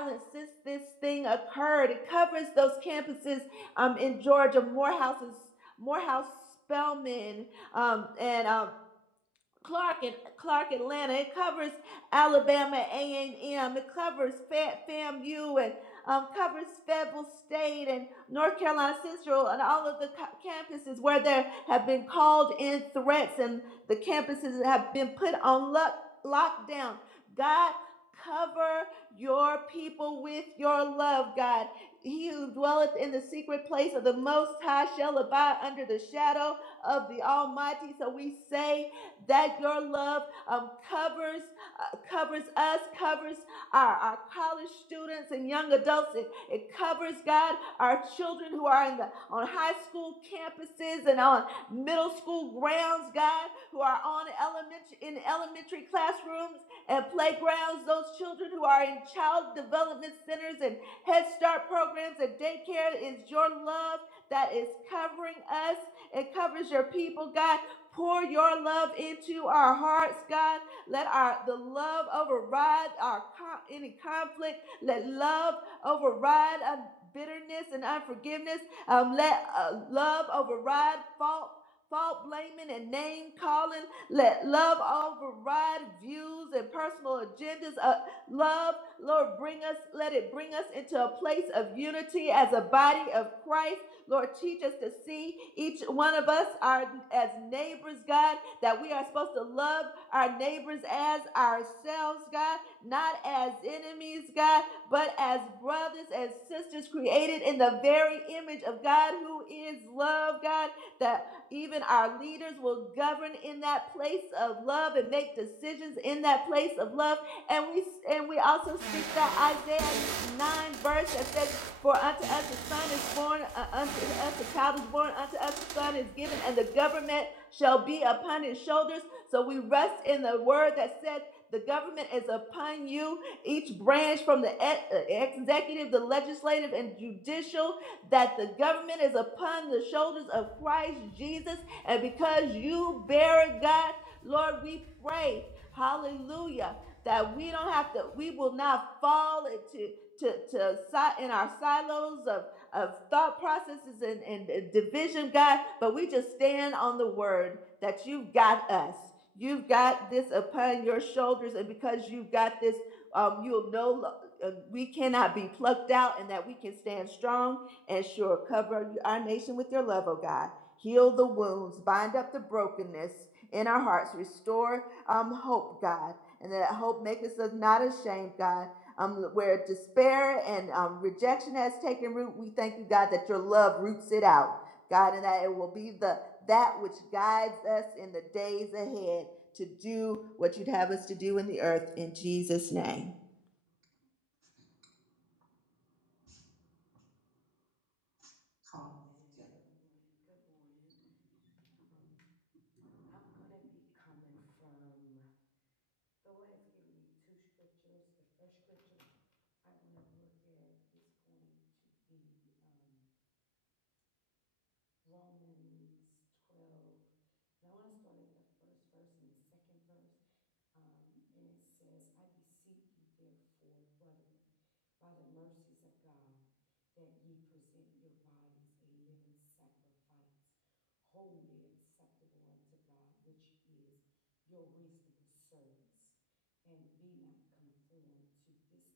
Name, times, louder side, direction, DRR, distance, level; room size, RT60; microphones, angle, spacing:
voice 1, 0.0-5.3 5.8-6.2 6.7-8.7 9.6-23.6 23.9-25.9 26.2-27.0 27.4-27.7 28.2-28.9 29.1-64.0 64.3-76.9 77.1-81.5 81.9-93.8 94.1-102.6 102.8-127.3 127.5-131.2 131.5-145.4 145.7-146.7 147.1-149.9 150.2-152.4 152.7-157.5 157.8-158.9 159.4-162.7 163.1-164.1 164.4-167.6 167.9-170.5 170.8-173.1 173.5-176.1 176.4-178.7 179.0-184.5 184.9-186.2 186.4-189.2 189.5-193.1, equal, ahead, 8 dB, 0.4 m, -30 dB
sound 1, 118.6-127.1, right 8 dB, 90° right, 1.0 m, -38 dB
sound 2, 140.3-148.3, right 2 dB, 15° left, 6.1 m, -54 dB
voice 2, 194.4-195.4 195.9-197.1 198.2-198.3 198.6-198.9 199.3-199.5 200.9-202.2 202.8-203.7 204.3-204.4, right 2 dB, 60° right, -6 dB, 3.3 m, -60 dB
voice 3, 198.8-200.9 201.9-202.3 203.1-205.3 206.2-208.0 208.4-209.1 209.6-211.0 211.3-211.6 212.1-212.4 212.6-213.0 215.0-216.0 216.5-217.0 217.6-218.2 218.6-219.3 219.7-220.1 220.7-222.3 222.6-223.3 223.6-224.4 225.0-226.4 227.0-229.7 230.1-230.3 231.0-231.7 232.3-232.6 232.9-233.9 234.5-234.9 235.5-235.9 236.6-238.8, left 1 dB, 45° left, -3 dB, 5.3 m, -63 dB
22.5 x 8.7 x 4.3 m, 0.86 s
omnidirectional pair, 1.1 m